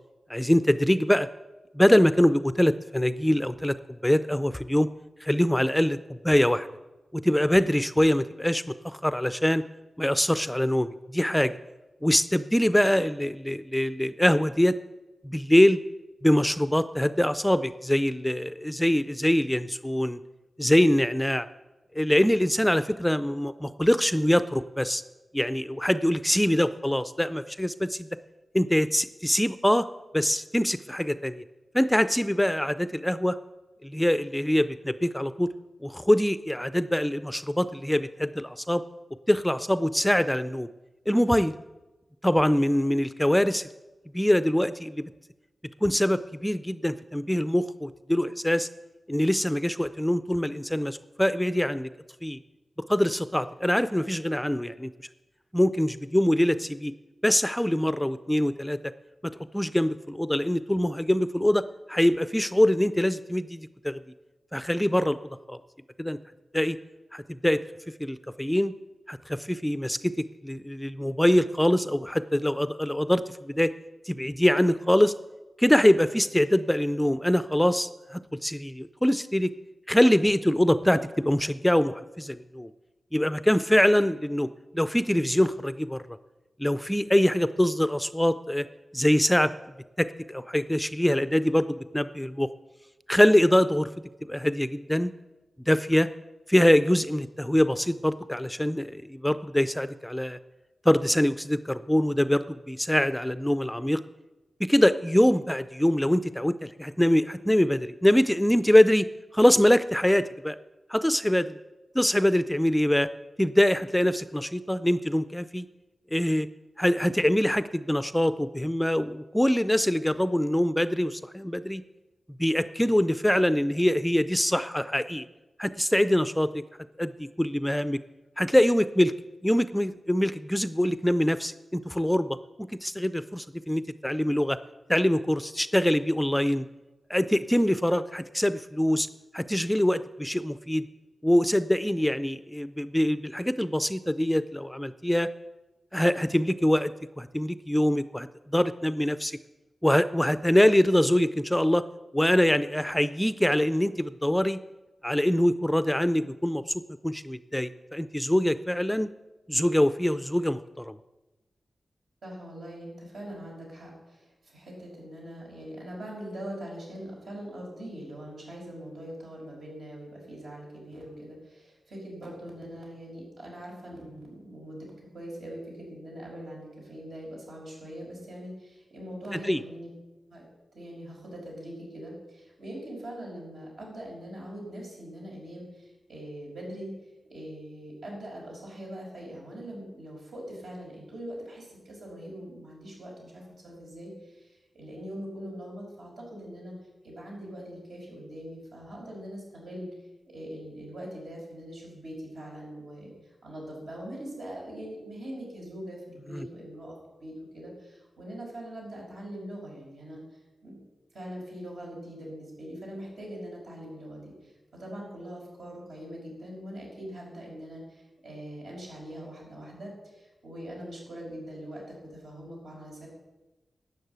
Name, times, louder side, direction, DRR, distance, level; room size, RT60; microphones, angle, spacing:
voice 1, 0.3-1.3 1.7-3.8 4.0-4.9 5.2-6.7 7.1-9.6 10.0-11.6 12.0-14.8 15.2-15.8 16.2-20.2 20.6-21.5 22.0-25.0 25.3-28.1 28.5-29.9 30.1-31.4 31.7-33.4 33.8-35.5 35.8-38.8 39.3-40.7 41.1-41.5 42.2-43.7 44.1-45.0 45.8-48.7 49.1-51.9 52.2-52.4 52.9-54.9 55.5-56.9 57.2-58.8 59.2-64.0 64.5-65.2 65.5-65.6 66.0-66.2 66.5-66.8 67.1-67.6 68.0-68.7 69.1-73.7 74.1-75.1 75.6-79.5 79.9-82.7 83.1-84.5 84.7-86.0 86.6-88.7 88.9-89.5 90.0-92.5 93.1-93.9 94.3-95.1 95.7-96.1 96.5-100.4 100.9-104.0 104.6-109.1 109.3-110.6 110.9-111.6 111.9-113.1 113.4-115.7 116.1-116.5 116.8-121.8 122.4-125.3 125.6-126.6 127.0-128.0 128.4-129.1 129.4-134.6 134.9-136.7 137.1-139.1 139.3-140.8 141.2-145.3 145.9-148.3 148.5-149.4 149.8-151.8 152.1-154.6 155.0-156.6 157.0-159.1 159.5-161.0 179.4-179.6 206.3-206.5, left 1 dB, 5° left, 13 dB, 0.4 m, -24 dB
voice 2, 162.2-174.8 175.1-179.9 180.3-180.4 180.7-186.9 187.3-196.7 197.0-199.9 200.3-203.1 203.4-210.8 211.1-214.5 214.8-223.1, equal, 80° right, -2 dB, 5.6 m, -42 dB
12.5 x 8.2 x 8.1 m, 1.1 s
wide cardioid pair, 130°, 0 cm